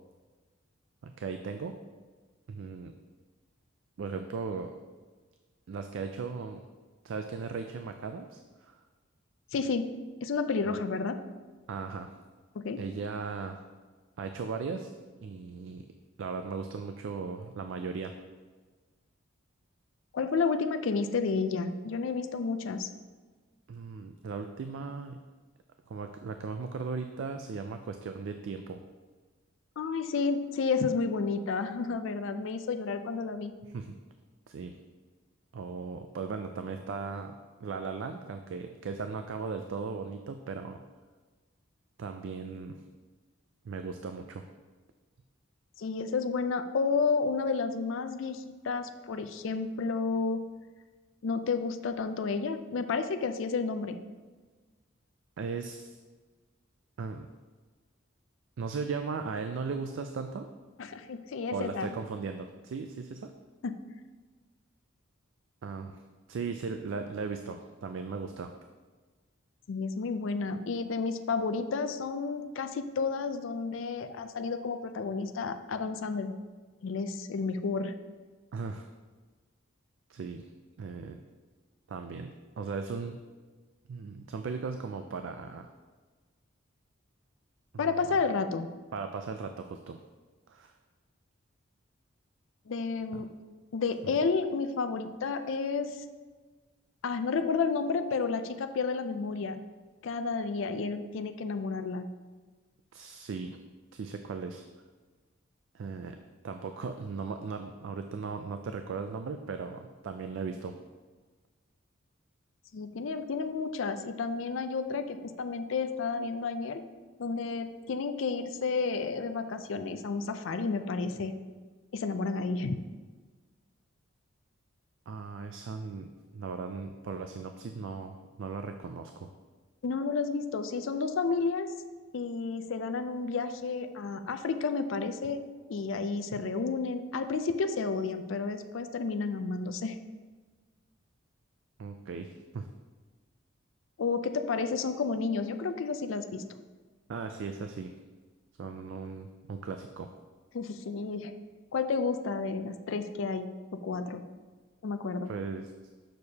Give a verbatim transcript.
Ok, ahí tengo. mm, Por ejemplo, las que ha hecho. ¿Sabes quién es Rachel McAdams? Sí, sí, es una pelirroja, ¿verdad? Ajá. Ok. Ella ha hecho varias y la verdad me gustan mucho la mayoría. ¿Cuál fue la última que viste de ella? Yo no he visto muchas. Mm, la última, como la que más me acuerdo ahorita, se llama Cuestión de Tiempo. Ay, sí, sí, esa es muy bonita, la verdad, me hizo llorar cuando la vi. Sí. O, pues bueno, también está La La Land, aunque que esa no acabo del todo bonito, pero también me gusta mucho. Sí, esa es buena. O una de las más viejitas, por ejemplo, ¿no te gusta tanto ella? Me parece que así es el nombre. Es. ah, ¿No se llama A él no le gustas tanto? Sí, es ¿O la estoy esa. confundiendo? Sí, sí, es esa. Ah, sí, sí, la, la he visto. También me gusta. Sí, es muy buena. Y de mis favoritas son casi todas donde ha salido como protagonista Adam Sandler. Él es el mejor. Sí, eh, también. O sea, es un, mm, son películas como para, Para pasar el mm, rato. para pasar el rato justo. De, Ah, de mm, él, mi favorita es, ah, no recuerdo el nombre, pero la chica pierde la memoria cada día y él tiene que enamorarla. sí, sí sé cuál es. Eh, tampoco, no, ma- no, ahorita no, no te recuerdo el nombre, pero también la he visto. Sí, tiene, tiene muchas. Y también hay otra que justamente estaba viendo ayer, donde tienen que irse de vacaciones a un safari, me parece, y se enamoran ahí. Ah, esa, mm, la verdad, por la sinopsis no, no la reconozco. No, no lo has visto. Sí, son dos familias y se ganan un viaje a África, me parece, y ahí se reúnen. Al principio se odian, pero después terminan amándose. Ok. ¿O qué te parece? Son como niños. Yo creo que esas sí las has visto. Ah, sí, es así. Son un, un clásico. Sí. ¿Cuál te gusta de las tres que hay? O cuatro. No me acuerdo. Pues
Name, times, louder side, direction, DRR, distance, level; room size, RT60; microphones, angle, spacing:
voice 1, 1.0-1.8 2.5-2.9 4.0-4.7 5.7-6.6 7.0-8.8 10.7-10.8 11.7-12.1 12.8-13.6 14.2-14.9 15.2-15.9 16.2-18.1 23.7-25.2 25.9-28.8 33.6-34.0 34.5-34.8 35.5-37.3 37.6-40.8 42.0-42.8 43.6-44.4 55.4-56.0 57.0-57.3 58.6-60.5 61.5-63.3 65.6-66.0 66.3-68.5 78.5-78.9 80.1-80.5 80.8-81.2 81.9-83.2 83.9-85.7 87.7-87.9 88.9-90.0 90.5-90.7 93.1-93.2 94.0-94.1 102.9-103.6 103.9-104.7 105.7-106.2 106.4-110.7 125.1-126.1 126.3-129.3 141.8-142.7 147.1-147.9 148.6-150.1 155.3-155.7, right 5 dB, 65° right, 7 dB, 0.3 m, -37 dB
voice 2, 9.5-9.9 10.2-11.2 12.6-12.8 20.1-22.9 29.8-33.5 45.8-50.4 51.2-54.0 60.8-61.9 63.6-63.8 69.7-76.3 76.8-77.9 87.8-88.7 92.7-93.3 93.7-96.0 97.0-99.6 100.0-102.1 112.7-116.8 117.2-121.3 121.9-122.8 129.8-131.7 132.1-135.4 135.7-140.0 144.0-146.4 150.5-151.3 151.7-154.2 154.8-155.3, left 4 dB, 70° left, 9 dB, 0.4 m, -31 dB
6.7 x 6.3 x 2.8 m, 1.3 s
head